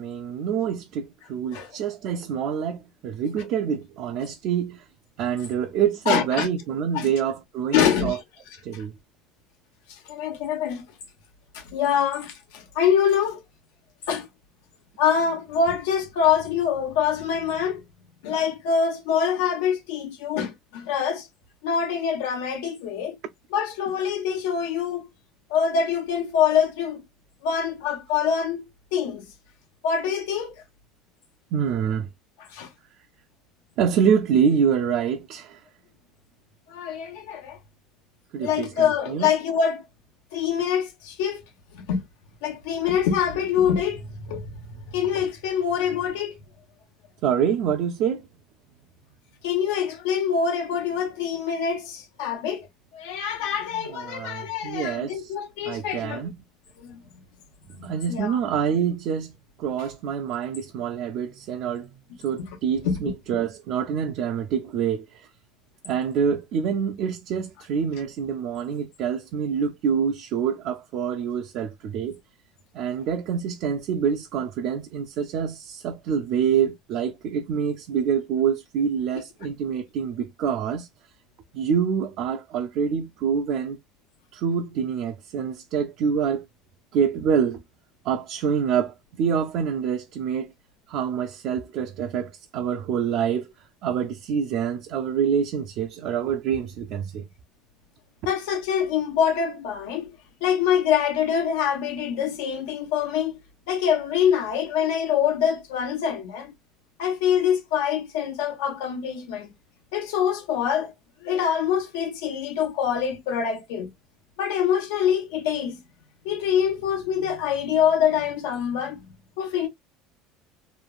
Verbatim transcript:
mean, no strict rule, just a small act repeated with honesty, and uh, it's a very human way of growing soft and steady. Yeah, and you know, uh, what just crossed you crossed my mind? Like uh, small habits teach you trust, not in a dramatic way, but slowly they show you uh, that you can follow through one uh, follow on things. What do you think? Hmm. Absolutely, you are right. Could you please Like uh, continue? like your three minutes shift, like three minutes habit you did. Can you explain more about it? Sorry, what you said? Can you explain more about your three minutes habit? Uh, This yes, was I please fetch. can. I just, you Yeah. know, I just crossed my mind small habits and also teach me trust, not in a dramatic way. And uh, even it's just three minutes in the morning, it tells me, look, you showed up for yourself today. And that consistency builds confidence in such a subtle way, like it makes bigger goals feel less intimidating because you are already proven through tiny actions that you are capable of showing up. We often underestimate how much self trust affects our whole life, our decisions, our relationships, or our dreams, we can say. That's such an important point. Like my gratitude habit did the same thing for me. Like every night when I wrote that one sentence, I feel this quiet sense of accomplishment. It's so small, it almost feels silly to call it productive. But emotionally, it is. It reinforced me the idea that I am someone who finishes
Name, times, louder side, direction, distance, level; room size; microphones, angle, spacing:
voice 1, 0.0-4.9 5.2-8.2 8.6-8.9 31.5-32.1 33.8-35.6 38.3-39.3 47.2-48.3 53.6-55.3 55.7-56.3 57.8-59.3 59.6-61.9 62.2-65.3 65.8-72.2 72.7-80.9 81.5-83.8 84.3-86.5 86.9-87.6 88.0-90.5 90.9-93.5 93.8-97.3, right 7 dB, 50° right, 0.4 m, -26 dB
voice 2, 6.1-6.5 6.9-7.1 7.7-8.2 8.7-8.8 9.9-10.8 11.5-13.4 14.1-14.3 15.0-17.8 18.2-21.3 21.6-23.2 23.5-25.1 25.5-27.0 27.4-28.6 28.9-29.3 29.8-30.6 32.4-32.7 36.7-37.6 38.4-39.8 40.3-41.4 41.7-42.0 42.4-44.5 44.9-46.3 49.4-52.7 52.9-56.2 56.8-57.0 57.8-58.4 62.8-63.0 98.2-100.1 100.4-103.4 103.7-106.5 107.0-109.5 109.9-110.9 111.2-113.9 114.4-115.8 116.2-119.0 119.4-119.7, left 8 dB, 90° left, 1.1 m, -25 dB
3.0 x 2.4 x 2.3 m
cardioid pair, 160°, 0 cm